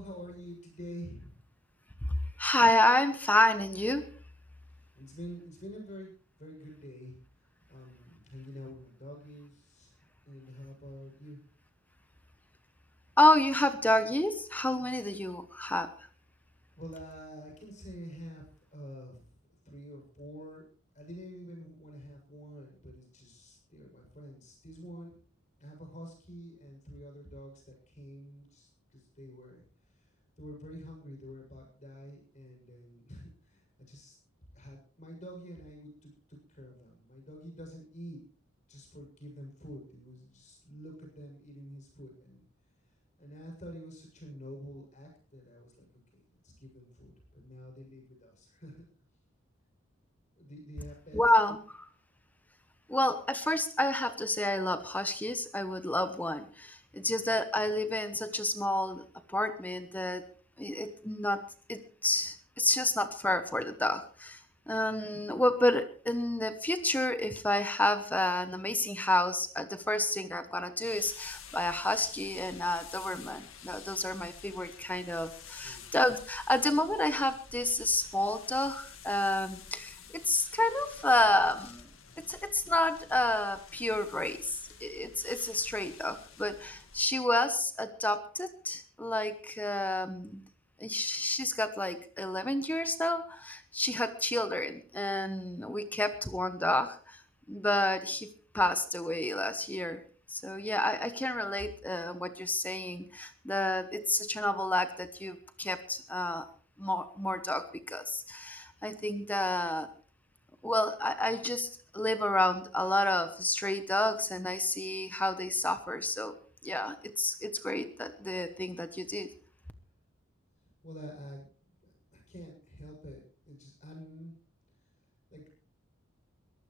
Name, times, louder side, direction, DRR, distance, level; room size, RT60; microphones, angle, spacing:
voice 1, 0.0-1.5 4.9-6.1 6.4-7.2 7.7-10.0 10.3-11.4 16.8-18.4 18.7-19.3 19.6-20.7 20.9-25.2 25.6-29.6 30.4-34.2 34.5-38.2 38.7-42.4 43.2-45.9 46.1-48.9 50.4-51.2 56.9-57.2 75.6-75.9 120.8-121.5 121.8-124.4 125.3-125.5, equal, 35° left, 2 dB, 7.4 m, -48 dB
voice 2, 2.4-4.1 13.2-15.9 51.1-51.9 52.9-60.3 60.6-61.4 61.7-64.4 64.7-81.8 82.2-90.4 90.8-97.2 97.5-100.0 100.3-106.4 106.8-109.9 110.6-116.4 116.6-119.3, left 1 dB, 10° left, 11 dB, 1.0 m, -30 dB
sound 1, 70.8-87.1, left 7 dB, 75° left, 2.0 m, -51 dB
22.0 x 15.0 x 3.2 m, 0.42 s
head